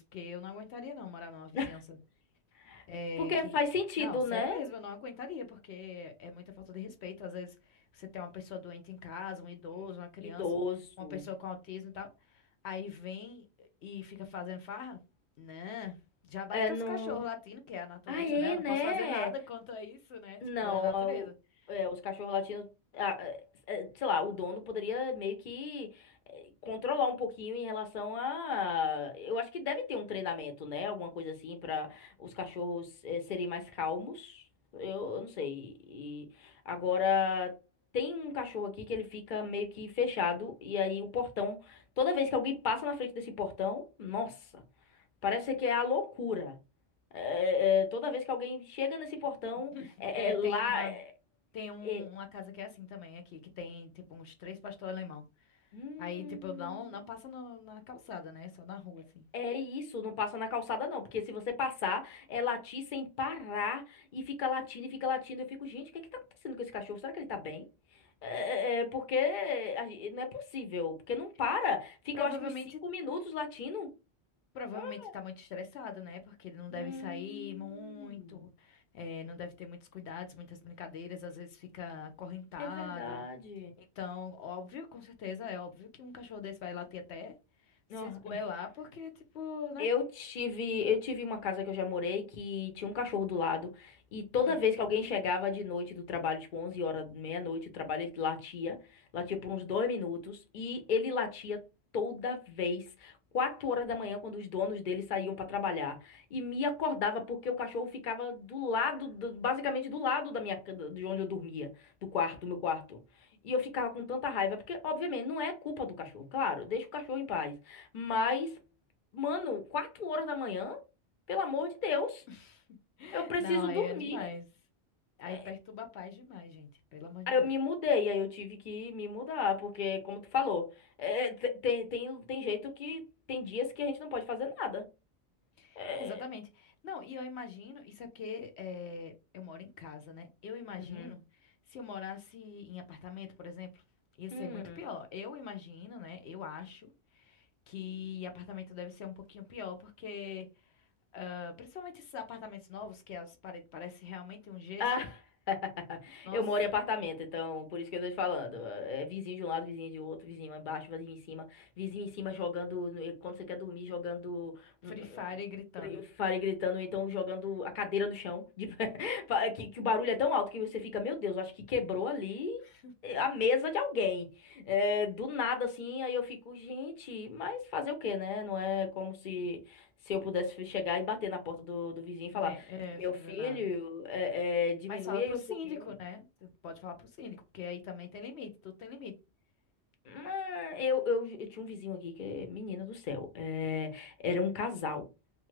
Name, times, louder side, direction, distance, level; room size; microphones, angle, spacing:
voice 1, 0.0-2.0 2.9-3.6 4.0-10.5 11.0-15.0 15.4-16.0 16.2-21.3 21.6-21.7 49.7-51.0 51.5-55.6 56.0-59.3 72.1-72.7 74.5-83.3 83.8-87.3 87.7-89.9 94.4-94.6 122.3-122.6 123.0-124.5 125.2-127.5 135.6-143.8 144.2-150.5 151.1-154.9 156.3-156.4 164.8-166.1 172.6-172.9 182.3-183.7 184.9-189.1, left 6 dB, 80° left, 0.9 m, -42 dB
voice 2, 3.2-4.6 10.2-11.2 16.5-17.2 18.1-19.3 20.4-21.3 21.7-22.7 22.9-23.4 23.7-34.4 34.7-37.6 37.9-44.6 45.2-46.5 47.1-49.7 50.0-51.1 51.8-52.0 55.7-57.0 59.3-66.1 66.4-67.6 68.2-72.5 72.8-73.9 74.7-75.1 76.7-78.5 82.6-83.7 87.9-88.4 89.8-101.6 101.9-111.7 112.1-113.0 113.4-118.6 119.1-120.8 121.3-122.2 123.1-124.2 125.3-125.5 127.3-130.7 131.0-133.0 133.3-134.8 135.8-136.2 140.8-141.1 144.3-144.8 154.8-155.1 155.5-164.9 165.8-172.6 173.0-182.7 183.0-185.8 190.1-195.0, left 5 dB, 50° left, 0.7 m, -34 dB
2.5 x 2.4 x 3.1 m
omnidirectional pair, 1.1 m